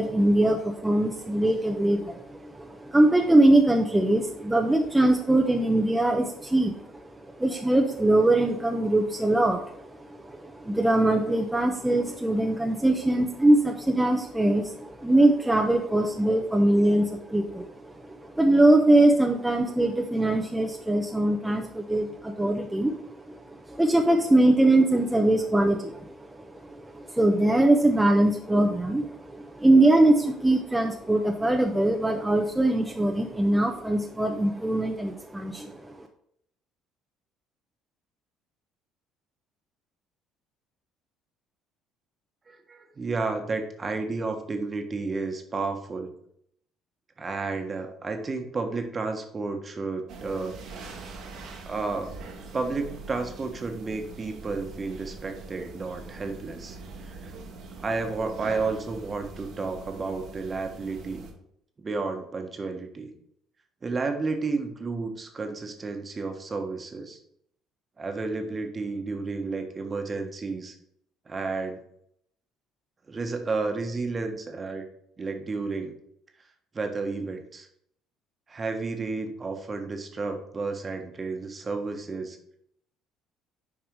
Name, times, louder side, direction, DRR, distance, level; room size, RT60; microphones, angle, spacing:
voice 1, 0.0-7.1 7.4-23.4 23.7-36.1, right 1 dB, 10° right, 2 dB, 0.9 m, -22 dB
voice 2, 42.5-46.1 47.2-50.6 51.6-52.1 52.5-56.8 57.0-57.3 57.8-61.3 61.8-63.1 63.8-67.2 68.0-70.7 71.3-71.8 73.1-74.8 75.2-76.0 76.7-77.7 78.5-82.4, right 3 dB, 35° right, 5 dB, 1.5 m, -31 dB
sound 1, 50.1-61.3, right 3 dB, 65° right, 1.5 m, -43 dB
7.7 x 4.8 x 4.8 m, 0.71 s
hypercardioid pair, 65°, 0 cm